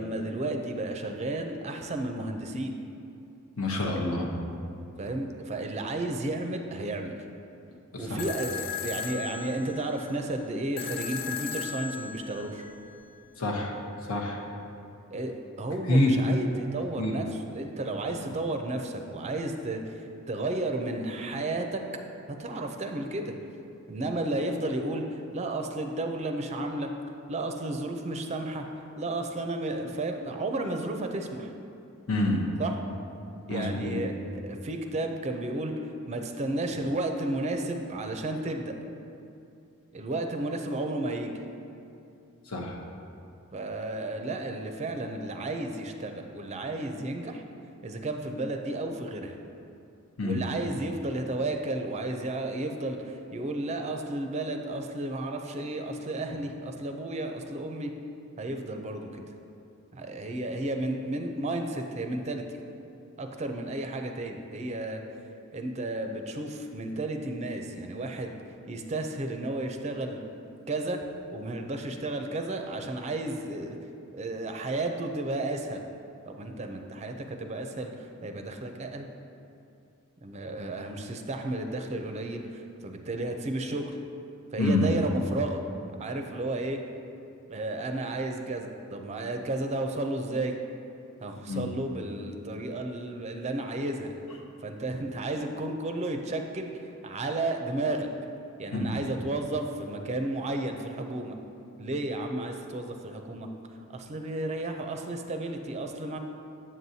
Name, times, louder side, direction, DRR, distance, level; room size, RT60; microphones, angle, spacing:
voice 1, 0.0-2.8 5.0-7.2 8.0-12.6 15.1-21.8 22.4-23.3 23.9-26.9 27.3-28.6 29.0-31.5 32.6-32.8 33.5-34.1 34.4-38.8 39.9-41.3 43.5-47.4 47.8-49.4 50.2-57.9 58.4-59.2 59.9-62.6 63.2-65.0 65.5-68.3 68.7-70.2 70.7-71.0 71.3-73.8 74.1-75.8 76.2-79.1 80.2-84.0 84.5-85.6 86.0-86.8 87.5-90.5 91.2-94.1 94.6-98.1 98.6-101.4 101.8-103.5 103.9-106.2, right 2 dB, 30° right, 5 dB, 0.4 m, -33 dB
voice 2, 3.6-4.3 7.9-8.2 13.4-13.8 14.1-14.4 15.9-16.2 17.0-17.2 32.1-32.4 33.5-34.0 42.5-42.8 50.2-50.4 84.6-84.9 91.5-91.6 98.7-99.0, left 2 dB, 75° left, 0 dB, 1.0 m, -27 dB
sound 1, 8.2-13.2, left 8 dB, 45° left, 0.4 m, -37 dB
7.7 x 7.5 x 2.7 m, 2.6 s
head